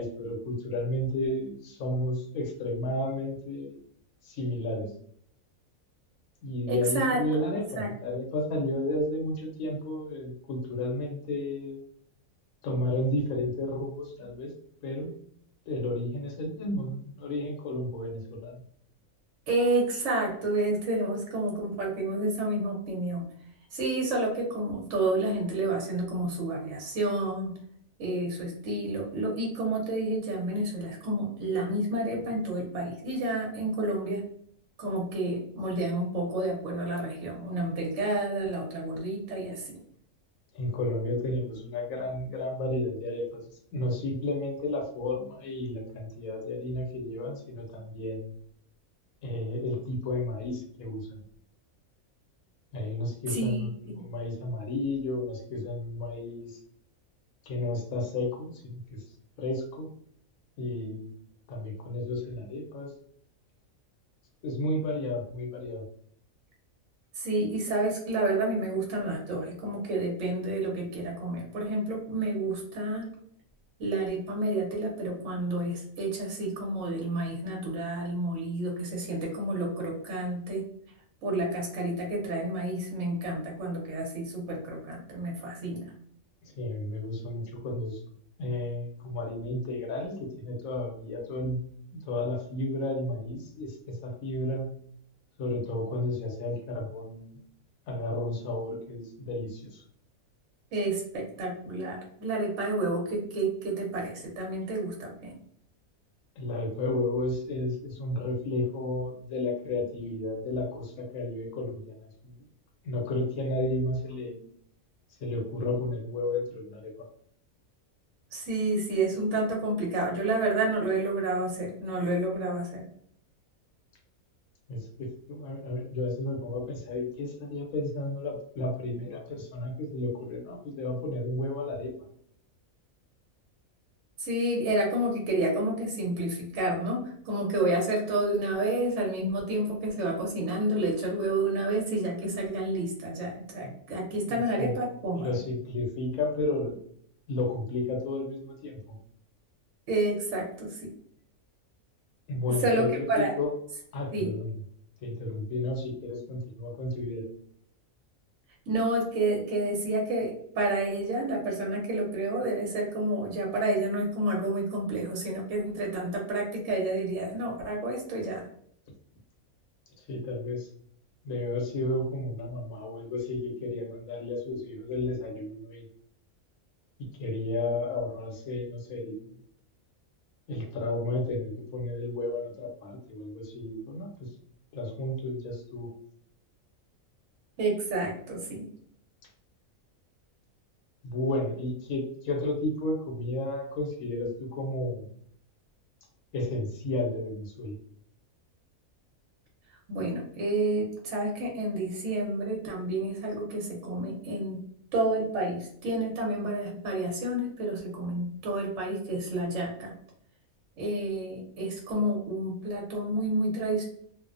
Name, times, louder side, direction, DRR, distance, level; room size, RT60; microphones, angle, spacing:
voice 1, 0.0-3.8 4.2-4.9 6.4-11.8 12.6-14.5 14.8-15.1 15.7-18.6 40.5-43.4 43.7-48.3 49.2-51.1 52.7-53.7 54.0-56.6 57.4-59.0 59.4-59.9 60.6-61.1 61.5-62.9 64.4-65.8 86.6-88.0 88.4-91.6 91.9-94.7 95.4-97.3 97.9-99.8 106.4-112.3 112.8-114.4 115.2-117.1 124.7-131.9 143.6-143.7 144.2-144.7 145.1-146.8 147.3-149.0 152.3-153.5 153.9-154.5 155.0-157.2 170.0-170.7 171.2-175.8 177.0-179.2 180.5-184.3 184.7-185.9 191.0-195.0 196.3-197.8, left 2 dB, 75° left, 1 dB, 1.1 m, -32 dB
voice 2, 6.7-7.4 7.8-7.9 19.5-23.3 23.7-27.6 28.0-34.2 34.8-39.8 53.3-53.7 54.0-54.1 67.1-73.1 73.8-80.6 81.2-85.9 100.7-105.3 118.3-122.8 134.2-145.4 149.9-150.9 152.6-153.3 154.1-154.3 158.7-168.5 187.6-188.7 199.9-204.6 204.9-209.9 210.8-213.8, right 2 dB, 65° right, -2 dB, 1.0 m, -30 dB
2.6 x 2.1 x 2.5 m, 0.64 s
omnidirectional pair, 1.5 m